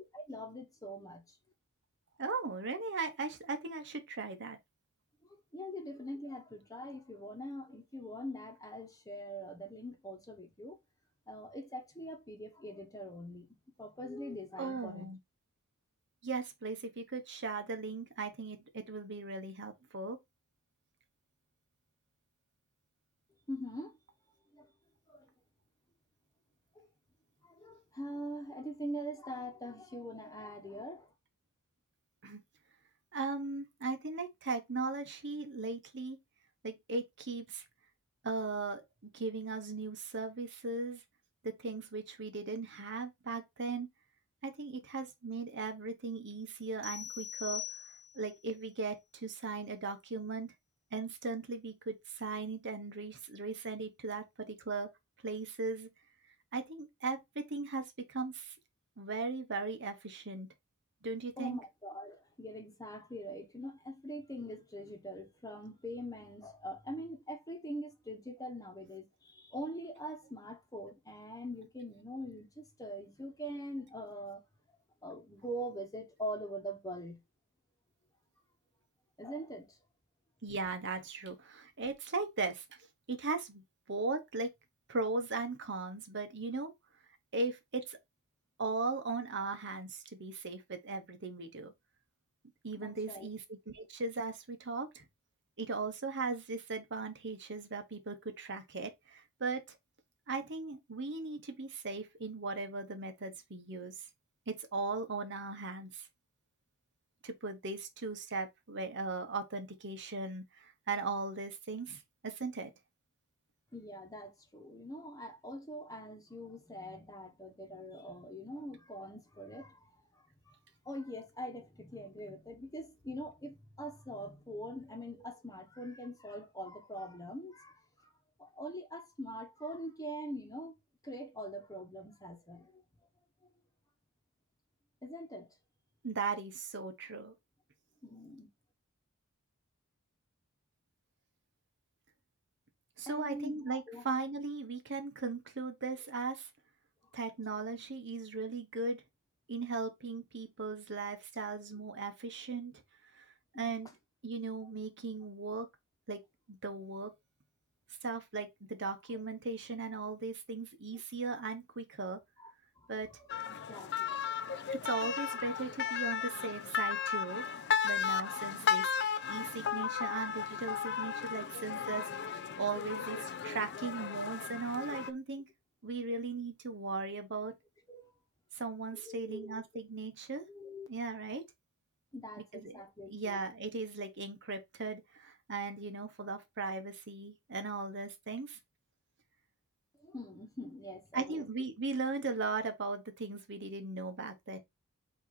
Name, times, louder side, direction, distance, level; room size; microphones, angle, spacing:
voice 1, 0.0-1.4 5.2-10.8 11.3-13.5 13.8-15.1 23.5-24.0 24.5-24.7 25.1-25.3 26.7-26.9 27.4-31.1 61.4-74.4 75.0-77.2 79.2-79.8 92.8-93.3 113.7-120.6 120.8-128.1 128.4-130.7 131.0-132.8 133.4-133.5 135.0-135.5 138.0-138.5 143.1-144.0 153.5-153.8 162.4-162.9 163.7-164.2 177.9-178.1 178.9-179.8 180.5-180.9 182.1-183.4 190.0-191.5, equal, 15° left, 1.3 m, -43 dB
voice 2, 2.2-4.6 14.6-15.2 16.2-20.2 32.2-32.4 33.1-36.2 36.6-37.6 38.2-41.0 41.4-43.9 44.4-47.6 48.1-50.5 50.9-54.9 55.2-55.9 56.5-58.5 59.0-60.5 61.0-61.6 80.4-82.6 83.1-84.5 84.9-86.7 87.3-88.0 88.6-91.7 92.6-95.1 95.6-99.8 100.3-103.9 104.5-106.1 107.2-112.7 136.0-137.3 143.0-146.5 147.1-149.0 149.5-152.8 153.1-153.2 153.6-153.9 154.2-155.7 156.1-156.2 156.5-157.1 158.0-162.2 162.9-163.1 164.7-175.5 175.8-177.5 178.5-180.5 180.9-181.4 182.5-188.6 191.1-194.6, right 3 dB, 55° right, 1.2 m, -38 dB
sound 1, 46.8-48.3, left 9 dB, 35° right, 2.6 m, -42 dB
sound 2, 163.3-175.1, left 7 dB, 50° left, 0.5 m, -35 dB
7.9 x 2.9 x 4.3 m
head